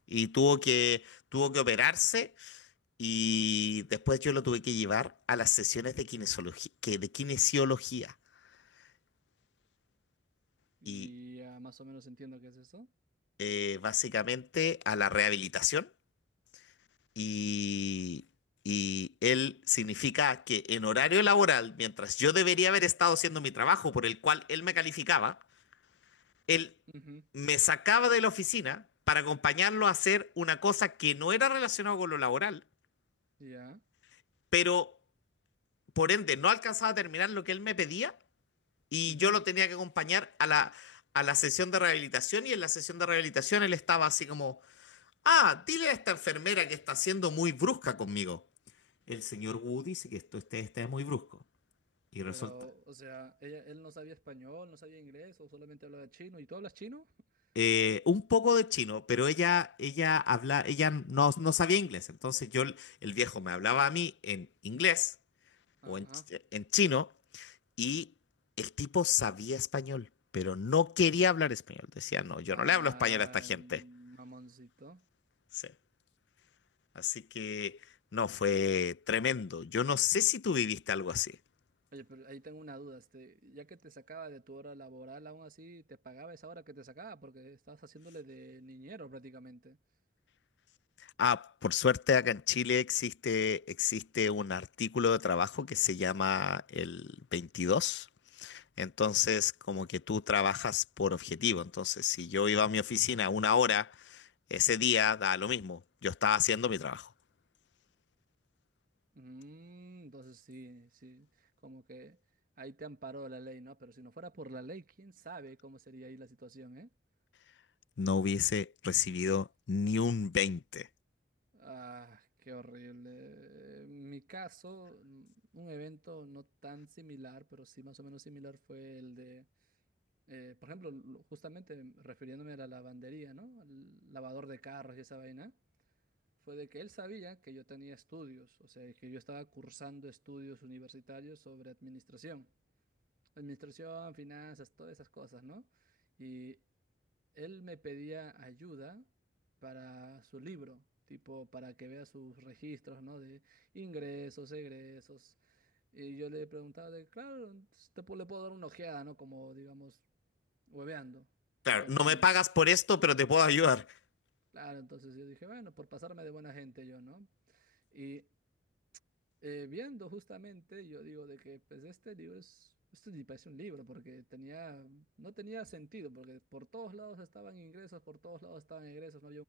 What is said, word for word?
y tuvo que, tuvo que operarse y después yo lo tuve que llevar a las sesiones de kinesiología, que, de kinesiología. Y, ¿Y uh, más o menos entiendo qué es eso? Eh, básicamente a la rehabilitación. Y, y él significa que en horario laboral, mientras yo debería haber estado haciendo mi trabajo por el cual él me calificaba, él uh-huh. me sacaba de la oficina para acompañarlo a hacer una cosa que no era relacionada con lo laboral, yeah. pero por ende no alcanzaba a terminar lo que él me pedía y yo lo tenía que acompañar a la, a la sesión de rehabilitación, y en la sesión de rehabilitación él estaba así como... Ah, dile a esta enfermera que está siendo muy brusca conmigo. El señor Wu dice que esto este, este es muy brusco. Y resulta... Pero, o sea, ella, él no sabía español, no sabía inglés, o solamente hablaba chino. ¿Y tú hablas chino? Eh, un poco de chino, pero ella, ella, habla, ella no, no sabía inglés. Entonces yo, el viejo me hablaba a mí en inglés o en, en chino, y el tipo sabía español, pero no quería hablar español. Decía, no, yo no le hablo español a esta gente. Mamoncito. Sí. Así que no, fue tremendo. Yo no sé si tú viviste algo así. Oye, pero ahí tengo una duda. Este, ya que te sacaba de tu hora laboral, aún así te pagaba esa hora que te sacaba, porque estabas haciéndole de niñero prácticamente. Ah, por suerte acá en Chile existe, existe un artículo de trabajo que se llama el veintidós. Entonces, como que tú trabajas por objetivo. Entonces, si yo iba a mi oficina una hora, ese día da lo mismo. Yo estaba haciendo mi trabajo. Mm, entonces sí, sí. Como que ahí te amparó la ley, ¿no? Pero si no fuera por la ley, ¿quién sabe cómo sería ahí la situación, eh? No hubiese recibido ni un veinte. Ah, qué horrible. En mi caso, un evento no tan similar, pero sí más o menos similar, fue el de... Eh, por ejemplo, justamente refiriéndome a la lavandería, ¿no? Al lavador de carros y esa vaina, fue de que él sabía que yo tenía estudios, o sea, que yo estaba cursando estudios universitarios sobre administración. Administración, finanzas, todas esas cosas, ¿no? Y él me pedía ayuda para su libro, tipo para que vea sus registros, ¿no? De ingresos, egresos. Y yo le preguntaba, de, claro, te le puedo dar una ojeada, ¿no? Como, digamos, hueveando. Claro, no me pagas por esto, pero te puedo ayudar. Claro, entonces yo dije, bueno, por pasarme de buena gente yo, ¿no? Y eh, viendo justamente, yo digo de que, pues, este libro es, esto ni parece un libro, porque tenía, no tenía sentido, porque por todos lados estaban ingresos, por todos lados estaban egresos, no había un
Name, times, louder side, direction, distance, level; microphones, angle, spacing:
voice 1, 0.1-2.6 3.0-8.1 10.9-11.1 13.4-15.9 17.2-18.2 18.7-25.4 26.5-26.7 27.3-32.6 34.5-34.9 36.0-38.2 38.9-44.6 45.3-48.4 49.1-51.3 52.1-52.5 57.6-65.1 65.9-66.1 66.5-67.5 67.8-68.1 68.6-70.1 70.3-73.8 75.6-75.7 77.0-77.8 78.1-81.4 91.2-98.1 98.4-104.2 104.5-107.1 118.0-120.9 161.7-163.9, left 7 dB, 75° left, 0.5 m, -29 dB
voice 2, 10.8-12.9 26.9-27.3 33.4-33.8 39.1-39.4 52.3-57.1 65.8-66.4 72.5-75.0 81.9-89.8 109.1-112.2 112.6-116.9 121.5-129.5 130.3-135.6 136.5-142.5 143.4-145.7 146.2-146.6 147.3-149.1 149.6-155.7 155.9-160.0 160.7-161.3 161.8-162.3 164.5-168.3 169.4-179.4, right 2 dB, 50° right, 1.3 m, -49 dB
head